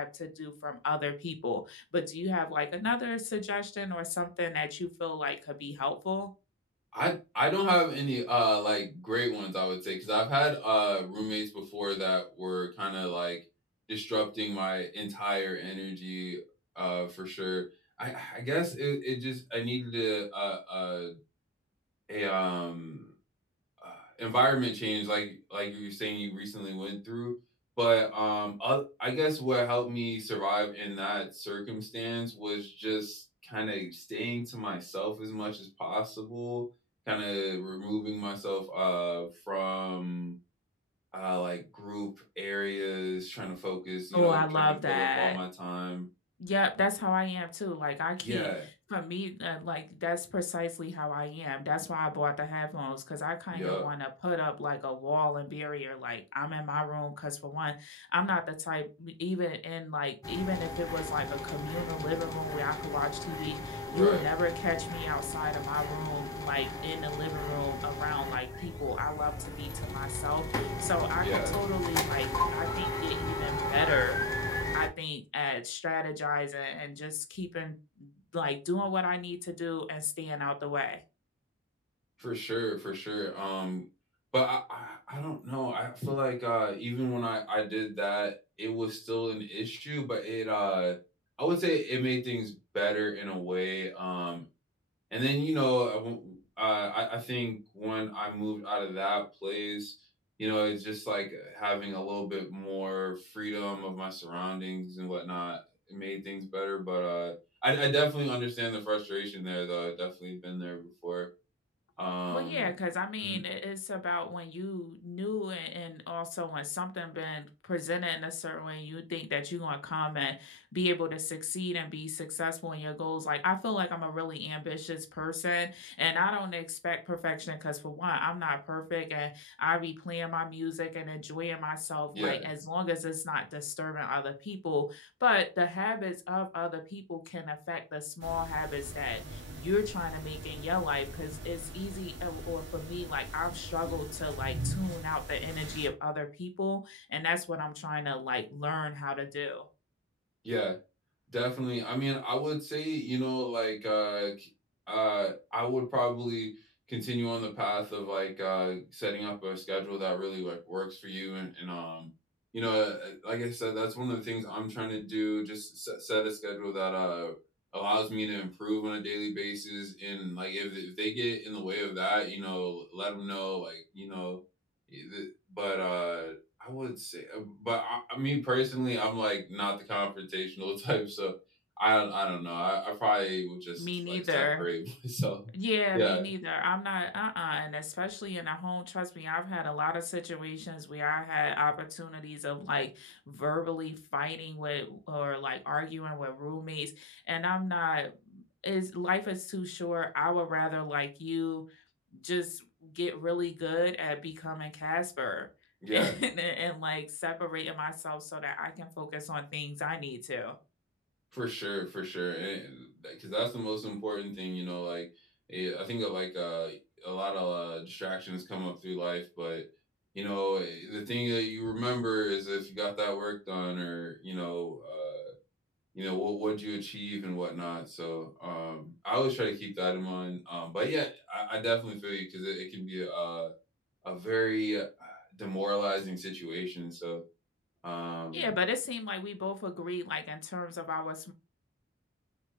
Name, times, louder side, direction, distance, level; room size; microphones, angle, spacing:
voice 1, 0.0-6.3 44.1-45.4 46.4-48.5 48.9-74.2 74.7-81.0 112.3-149.6 183.8-184.7 185.5-201.6 202.1-205.5 205.9-210.6 238.3-241.3, left 4 dB, 90° left, 0.6 m, -33 dB
voice 2, 6.9-13.4 13.9-16.4 16.7-17.6 18.0-21.2 22.1-23.1 23.8-27.3 27.8-36.6 37.1-40.3 41.1-42.1 42.4-46.1 48.2-48.6 53.5-53.9 63.9-64.2 71.2-71.6 82.2-83.8 84.3-90.9 91.4-94.4 95.1-99.9 100.4-105.6 105.9-107.3 107.6-111.3 112.0-112.7 113.2-113.4 132.1-132.5 150.4-150.8 151.3-154.5 154.9-156.5 156.9-162.1 162.5-167.3 167.7-174.4 174.9-175.3 175.6-176.3 176.6-181.3 181.8-185.5 185.9-186.2 205.8-206.1 211.3-215.1 215.5-216.8 217.0-219.6 220.1-225.3 225.9-233.5 234.0-237.2 237.8-238.5, right 1 dB, ahead, 1.1 m, -33 dB
sound 1, 60.2-74.9, left 2 dB, 20° left, 0.4 m, -35 dB
sound 2, 138.2-145.9, right 1 dB, 70° right, 0.9 m, -41 dB
3.5 x 3.0 x 3.0 m
head